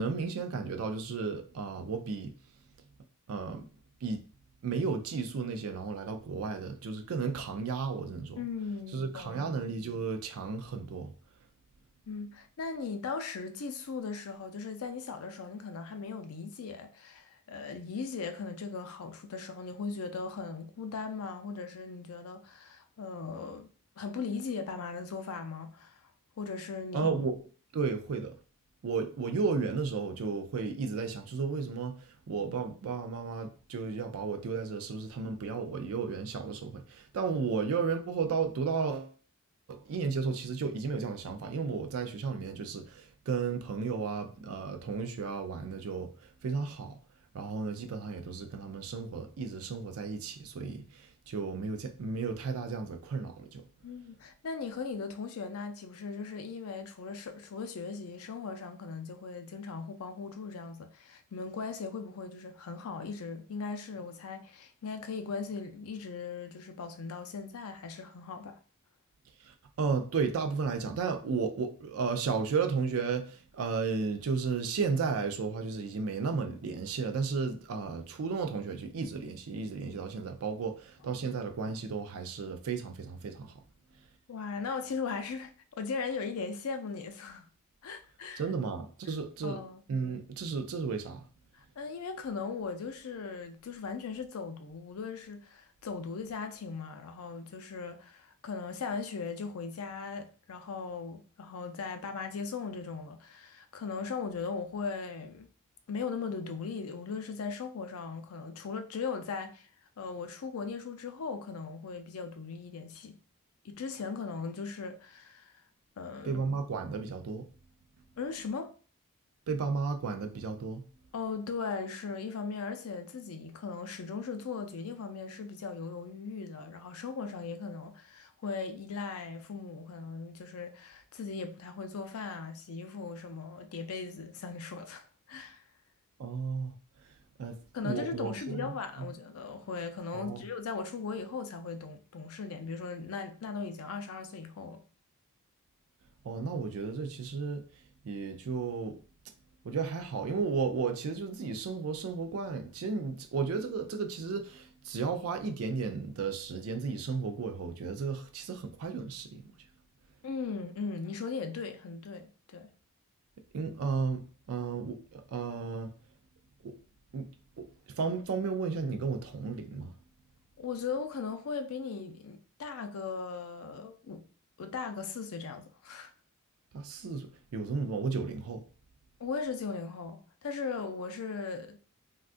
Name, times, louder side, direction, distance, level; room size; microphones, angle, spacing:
voice 1, 0.0-2.3 3.3-3.7 4.0-4.2 4.6-8.4 8.9-11.1 26.9-27.4 27.7-28.3 28.8-39.1 39.7-47.0 47.3-53.6 69.4-83.6 88.4-89.6 89.9-91.2 116.2-117.5 119.5-120.8 136.2-136.7 137.4-137.6 137.8-138.7 139.0-139.1 140.1-140.4 146.2-147.6 148.0-149.0 149.6-159.4 163.5-165.9 166.6-166.8 167.1-167.3 167.6-169.9 176.7-178.6, right 5 dB, 70° right, 0.4 m, -34 dB
voice 2, 8.4-9.5 12.1-23.7 24.0-26.1 26.4-27.1 53.8-68.6 84.3-87.5 87.8-88.4 89.4-89.8 91.5-105.5 105.9-109.7 110.0-113.2 113.6-115.6 116.0-116.4 118.2-118.7 121.1-135.6 137.7-144.8 160.2-162.7 170.6-174.2 174.6-176.1 179.2-181.8, left 5 dB, 70° left, 0.5 m, -38 dB
3.6 x 2.3 x 2.5 m
head